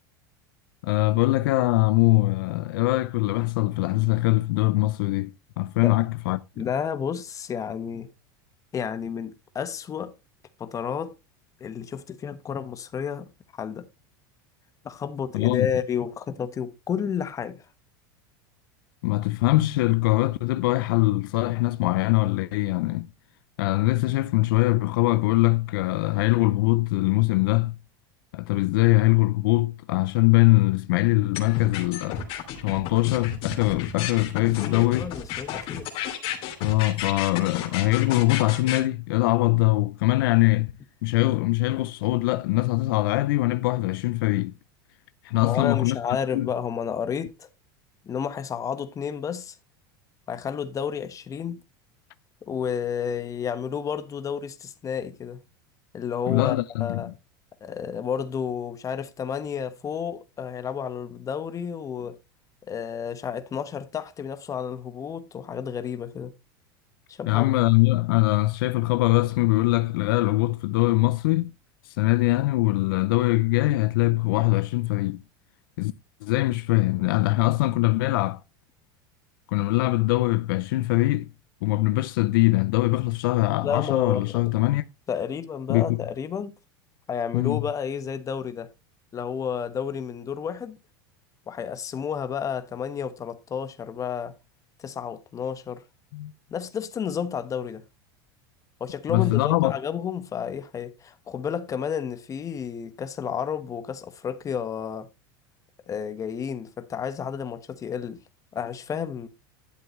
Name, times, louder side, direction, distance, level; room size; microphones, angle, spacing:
voice 1, 0.8-6.4 15.3-15.7 19.0-23.1 23.6-27.8 28.3-32.2 32.6-35.1 36.6-40.7 41.0-44.5 45.2-46.0 46.3-46.5 56.3-57.1 67.3-71.5 72.0-75.2 75.8-75.9 76.2-78.4 79.5-81.3 81.6-84.8 85.7-86.0 87.3-87.6 96.1-96.3 99.1-99.7, left 20 dB, 75° left, 0.5 m, -22 dB
voice 2, 6.6-8.1 8.7-10.1 10.6-11.1 11.6-13.3 13.6-13.9 14.8-17.6 34.6-35.9 45.4-47.5 48.0-49.6 50.3-51.6 52.4-55.4 55.9-56.5 56.8-57.1 57.6-62.2 62.7-66.3 67.1-67.5 83.6-84.4 85.1-86.5 87.1-88.7 89.1-90.8 91.5-94.3 94.8-95.8 96.5-97.8 98.8-105.1 105.9-108.2 108.5-109.3, left 7 dB, 30° left, 1.3 m, -31 dB
sound 1, 31.3-38.8, left 9 dB, 55° left, 2.8 m, -32 dB
11.5 x 7.7 x 3.2 m
supercardioid pair, 115°, 12 cm